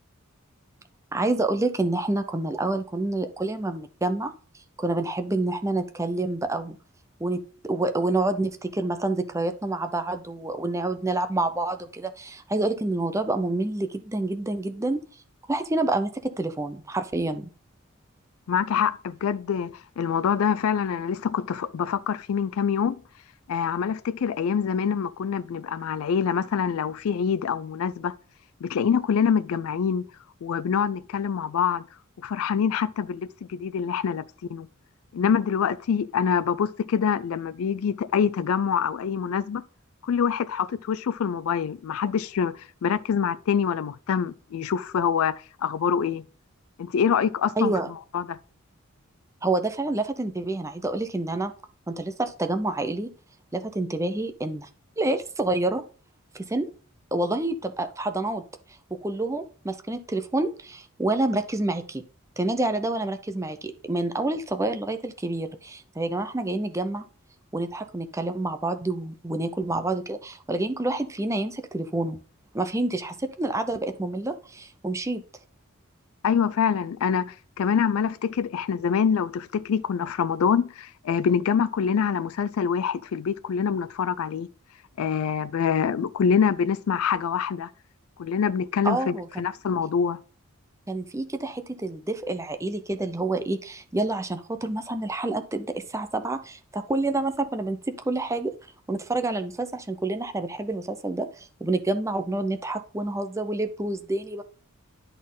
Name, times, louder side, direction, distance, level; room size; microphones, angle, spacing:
voice 1, 1.1-4.3 4.8-6.8 7.2-15.0 15.5-17.5 47.6-47.9 49.4-51.5 51.9-53.1 53.5-54.7 55.0-55.8 56.3-56.7 57.1-58.4 59.0-62.0 62.4-67.0 67.5-72.2 72.5-75.2 88.8-89.3 90.9-98.5 98.9-104.4, right 2 dB, 15° right, 0.5 m, -28 dB
voice 2, 18.5-23.0 23.5-28.1 28.6-30.1 30.4-31.8 32.2-34.7 35.1-39.6 40.0-46.2 46.8-47.7 48.1-48.4 76.2-84.5 85.0-87.7 88.2-90.2, left 7 dB, 80° left, 0.4 m, -25 dB
10.5 x 4.2 x 3.8 m
head